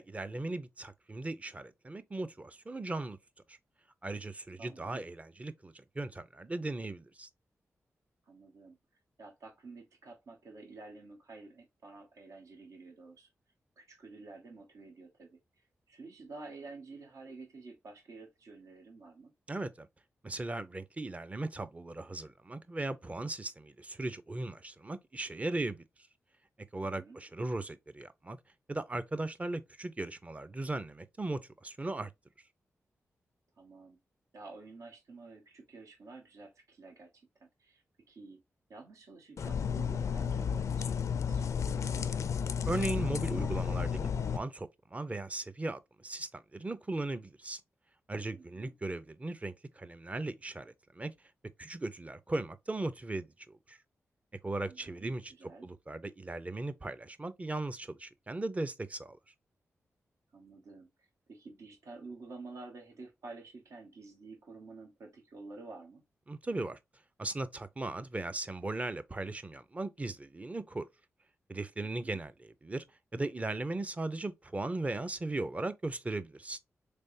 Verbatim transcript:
İlerlemeni bir takvimde işaretlemek motivasyonu canlı tutar. Ayrıca süreci daha Anladım, eğlenceli kılacak yöntemler de deneyebilirsin. anladım. Ya takvimde tik atmak ya da ilerleme kaydetmek bana eğlenceli geliyor doğrusu. Küçük ödüller de motive ediyor tabii. Süreci daha eğlenceli hale getirecek başka yaratıcı önerilerin var mı? Evet, e, mesela renkli ilerleme tabloları hazırlamak veya puan sistemiyle süreci oyunlaştırmak işe yarayabilir. Ek Hı olarak hı, başarı rozetleri yapmak ya da arkadaşlarla küçük yarışmalar düzenlemek de motivasyonu arttırır. tamam. Ya oyunlaştırma ve küçük yarışmalar güzel fikirler gerçekten. Peki yalnız çalışırken motive arttırmak için nasıl uygulanabilir? Örneğin mobil uygulamalardaki puan toplama veya seviye atlama sistemlerini kullanabilirsin. Ayrıca günlük görevlerini renkli kalemlerle işaretlemek ve küçük ödüller koymak da motive edici olur. Ek olarak çevrim Hımm, içi güzel, topluluklarda ilerlemeni paylaşmak yalnız çalışırken de destek sağlar. anladım. Peki dijital uygulamalarda hedef paylaşırken gizliliği korumanın pratik yolları var mı? Hı, tabii var. Aslında takma ad veya sembollerle paylaşım yapmak gizliliğini korur. Hedeflerini genelleyebilir ya da ilerlemeni sadece puan veya seviye olarak gösterebilirsin.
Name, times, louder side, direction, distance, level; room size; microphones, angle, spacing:
voice 1, 0.0-3.2 3.5-3.6 4.0-7.3 19.5-19.9 20.2-25.9 26.7-28.4 28.7-32.1 42.7-44.0 44.3-47.6 48.1-51.1 51.6-53.8 54.4-59.2 66.3-66.8 67.2-70.8 71.5-72.8 73.1-76.6, right 2 dB, 25° right, 0.6 m, -38 dB
voice 2, 4.6-5.0 8.3-8.8 9.2-13.3 13.8-19.3 26.8-27.2 33.6-34.0 34.3-38.4 38.7-42.3 48.3-48.8 54.6-55.7 60.3-66.0 71.8-72.2, right 3 dB, 80° right, 1.2 m, -50 dB
sound 1, 39.4-44.4, left 7 dB, 75° left, 0.4 m, -32 dB
3.8 x 3.4 x 2.6 m
cardioid pair, 60°, 5 cm